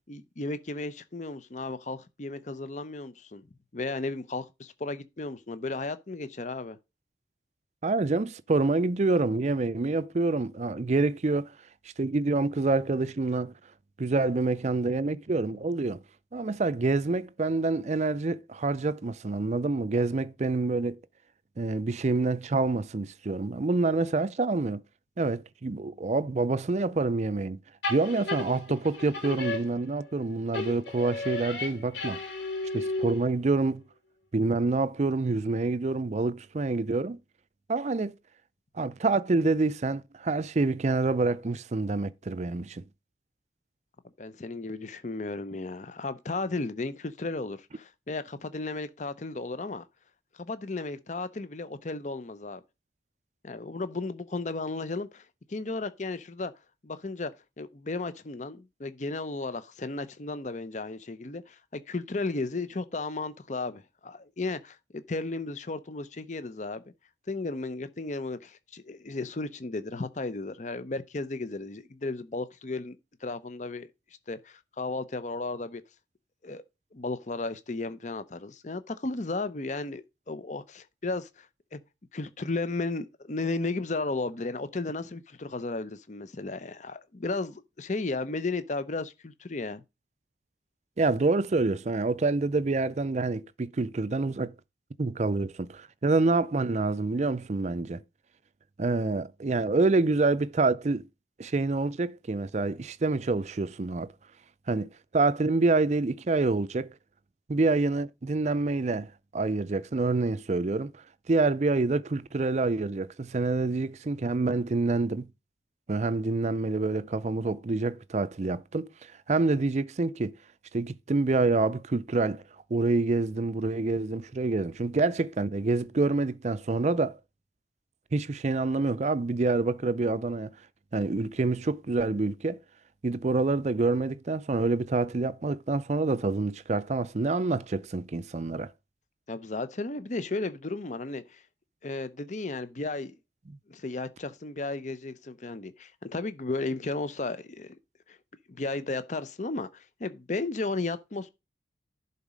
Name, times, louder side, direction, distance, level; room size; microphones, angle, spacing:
voice 1, 0.1-3.5 3.7-6.8 44.2-49.8 50.3-52.6 53.4-55.2 55.5-56.5 56.8-57.3 57.6-66.8 67.3-73.9 74.3-75.8 76.4-76.6 76.9-81.5 81.7-81.8 82.1-89.8 139.3-141.4 141.8-143.2 143.7-147.8 148.1-148.2 148.5-151.3, left 3 dB, 40° left, 0.7 m, -34 dB
voice 2, 7.8-11.5 12.0-13.5 14.0-16.0 16.3-21.0 21.6-24.8 25.2-27.6 27.9-32.2 32.7-33.8 34.3-37.2 37.7-38.1 38.8-42.8 91.0-94.5 95.0-98.0 98.8-101.0 101.4-104.1 104.7-106.9 107.5-110.9 111.3-115.3 115.9-118.9 119.3-120.3 120.7-122.4 122.7-127.2 128.1-130.5 130.9-132.6 133.0-138.7, right 3 dB, 40° right, 0.4 m, -27 dB
sound 1, 27.8-30.2 30.5-33.4, left 3 dB, 80° left, 3.0 m, -34 dB
11.0 x 4.1 x 4.9 m
head